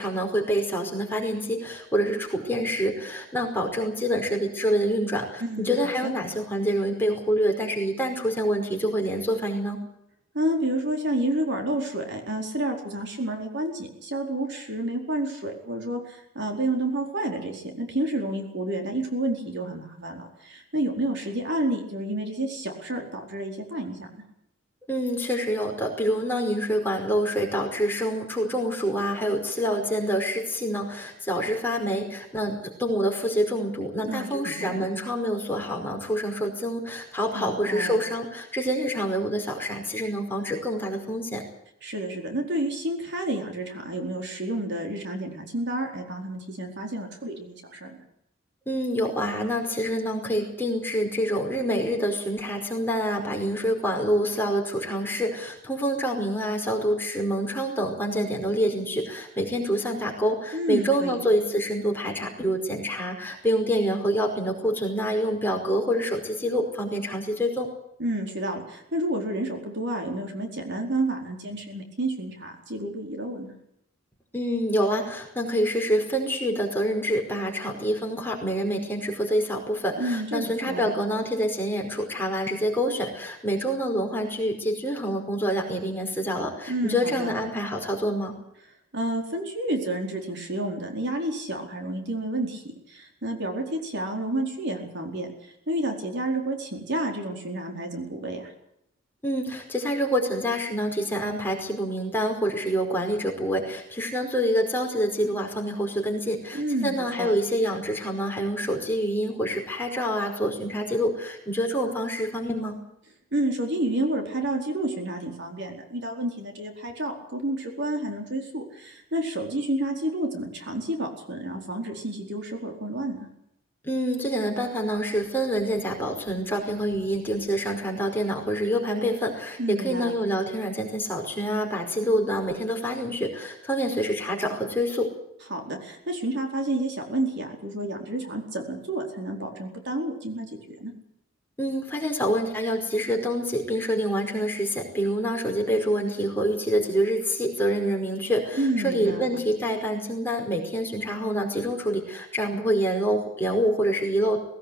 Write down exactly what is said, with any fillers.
常呢会备小型的发电机或者是储电池，那保证基本设备设备的运转。你觉嗯，得还有哪些环节容易被忽略，但是一旦出现问题就会连锁反应呢？嗯，比如说像饮水管儿漏水，呃，饲料储藏室门儿没关紧，消毒池没换水，或者说呃备用灯泡坏了这些，那平时容易忽略，但一出问题就很麻烦了。那有没有实际案例，就是因为这些小事儿导致了一些大影响呢？嗯，确实有的，比如呢，饮水管漏水导致生畜中暑啊，还有饲料间的湿气呢，导致发霉，那动物的腹泻中毒，那大啊，这风使啊，门很严重。窗没有锁好呢，畜生受惊、逃跑或是受哦，伤，这些日常维护的小事啊，其实能防止更大的风险。是的，是的。那对于新开的养殖场啊，有没有实用的日常检查清单儿，哎，帮他们提前发现和处理这些小事儿呢？嗯，有啊。那其实呢，可以定制这种日每日的巡查清单啊，把饮水管路、饲料的储藏室、通风照明啊、消毒池、门窗等关键点都列进去，每天逐项打勾。每嗯，周呢可以。做一次深度排查，比如检查备用电源和药品的库存呐、用表格或者手机记录，方便长期追踪。嗯，学到了。那如果说人手不多啊，有没有什么简单方法能坚持每天巡查，记录不遗漏呢？嗯，有啊，那可以试试分区域的责任制，把场地分块儿，每人每天只负责一小部分。嗯，这那巡查不错。表格呢贴在显眼处，查完直接勾选。每周呢轮换区域，既均衡了工作量，也避免死角了。你嗯，觉得这样的好的。安排好操作吗？嗯，分区域责任制挺实用的，那压力小，还容易定位问题。那表格贴墙，轮换区也很方便。那遇到节假日或者请假这种巡查安排怎么补备啊？嗯，节假日或请假时呢，提前安排替补名单，或者是由管理者补位。平时呢做一个交接的记录啊，方便后续跟进。现在嗯，呢，还有一好。些养殖场呢，还用手机语音或是拍照啊做巡查记录。你觉得这种方式方便吗？嗯，手机语音或者拍照记录巡查挺方便的，遇到问题呢直接拍照，沟通直观，还能追溯。那手机巡查记录怎么长期保存，然后防止信息丢失或者混乱呢？嗯，最简单的办法呢是分文件夹保存，照片和语音定期的上传到电脑或者是 U 盘备份，也嗯，可以呢明白了。用聊天软件建小群啊，把记录呢每天都发进去，方便随时查找和追溯。好的，那巡查发现一些小问题啊，就是说养殖场怎么做才能保证不耽误，尽快解决呢？嗯，发现小问题啊要及时的登记，并设定完成的时限，比如呢手机备注问题和预期的解决日期，责任人明确，嗯，设立问明白了。题待办清单，每天巡查后呢集中处理，这样不会延漏延误或者是遗漏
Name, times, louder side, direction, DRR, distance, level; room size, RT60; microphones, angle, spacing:
voice 1, 0.0-9.8 24.9-41.4 48.7-67.7 74.3-88.3 99.2-112.8 123.8-135.2 141.6-154.4, equal, 10° left, 0 dB, 5.1 m, -26 dB
voice 2, 5.4-5.7 6.0-6.1 10.3-24.1 34.0-34.9 37.3-38.0 41.8-48.0 60.5-61.1 68.0-73.5 80.0-80.9 86.7-87.3 88.9-98.5 106.5-107.3 113.3-123.3 129.6-130.1 135.5-140.9 148.6-149.3, right 1 dB, 60° right, 3 dB, 4.5 m, -30 dB
19.5 x 18.0 x 8.4 m, 0.77 s
head